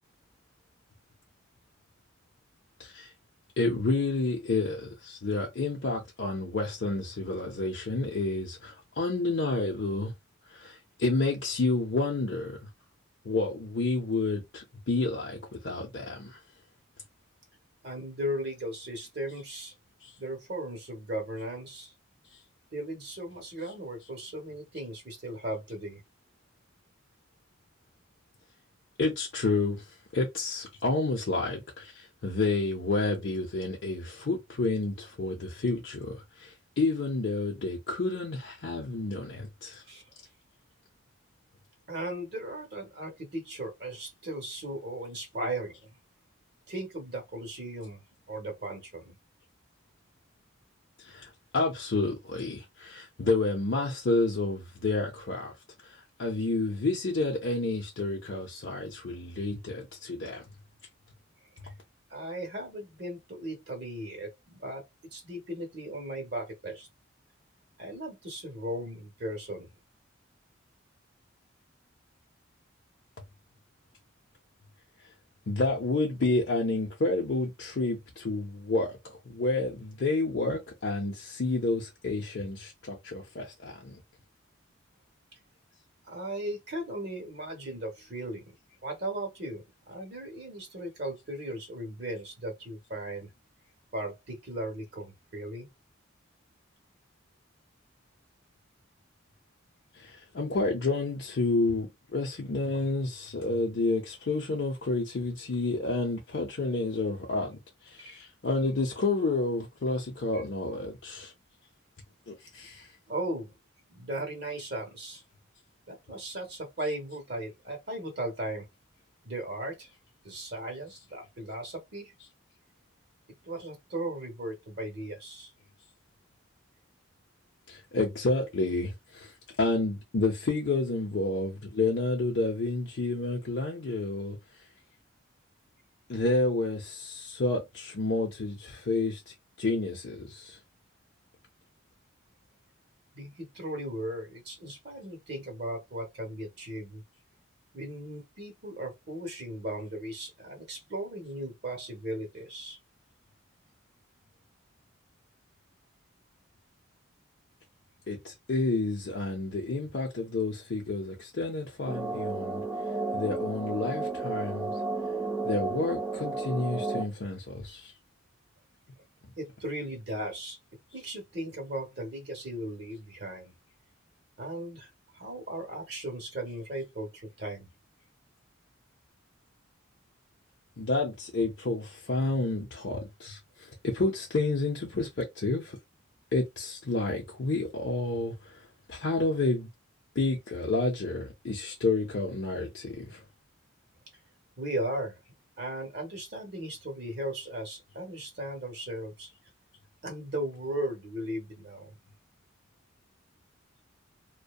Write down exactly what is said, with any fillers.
It really is. Their impact on Western civilization is undeniable. It makes you wonder what we would be like without them. And their legal systems, their forms of governance, they lead so much groundwork for so many things we still have today. It's true. It's almost like they were building a footprint for the future, even though they couldn't have known it. And their art and architecture are still so awe-inspiring. Think of the Colosseum or the Pantheon. Absolutely. They were masters of their craft. Have you visited any historical sites related to them? I haven't been to Italy yet, but it's definitely on my bucket list. I love to see Rome in person. That would be an incredible trip to work where they work and see those ancient structure firsthand. I can only imagine the feeling. What about you? Are there any historical periods or events that you find particularly compelling? I'm quite drawn to resonance, uh, the explosion of creativity and patronage of art, and the discovery of classical knowledge. Oh, the Renaissance. That was such a pivotal, a pivotal time. The art, the science, the philosophy. It was a true rebirth of ideas. Exactly. And the figures involved, Leonardo da Vinci, Michelangelo, there were such multi-faced geniuses. They truly were. It's inspiring to think about what can be achieved when people are pushing boundaries and exploring new possibilities. It is, and the impact of those figures extended far beyond their own lifetimes. Their work continues to influence us. It really does. It makes you think about the legacy we leave behind and how our actions can ripple through time. That's a profound thought. It puts things into perspective. It's like we all part of a big, larger historical narrative. We are. And understanding history helps us understand ourselves and the world we live in now.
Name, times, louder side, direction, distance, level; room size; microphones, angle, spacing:
voice 1, 2.8-3.1 3.6-10.1 10.5-12.6 13.2-16.4 20.0-20.1 23.6-23.7 29.0-29.8 30.1-39.8 51.0-55.5 55.8-60.4 75.5-84.0 100.0-107.6 107.8-111.3 112.3-112.9 127.7-129.3 129.6-134.4 136.1-140.6 158.1-162.6 163.1-164.7 165.4-167.9 180.8-185.8 186.3-188.6 188.9-189.7 190.2-193.2, left 3 dB, 60° left, 0.5 m, -30 dB
voice 2, 17.8-19.7 20.2-21.9 22.7-26.0 39.9-40.0 41.9-45.9 46.7-48.0 48.3-49.1 61.6-61.7 62.1-64.8 65.1-66.9 67.8-69.7 86.1-88.5 88.8-93.3 93.9-95.7 102.7-102.8 108.0-108.2 110.3-110.4 113.1-113.5 113.9-115.2 115.9-118.7 119.2-119.9 120.2-122.1 123.4-125.5 143.1-147.0 147.7-152.8 169.4-170.6 170.9-173.5 174.4-177.7 193.1-193.2 194.6-195.2 195.6-199.3 200.0-202.0, right 1 dB, 55° right, 0.8 m, -37 dB
sound 1, 161.9-167.0, right 3 dB, 5° right, 0.3 m, -32 dB
2.7 x 2.2 x 2.2 m
head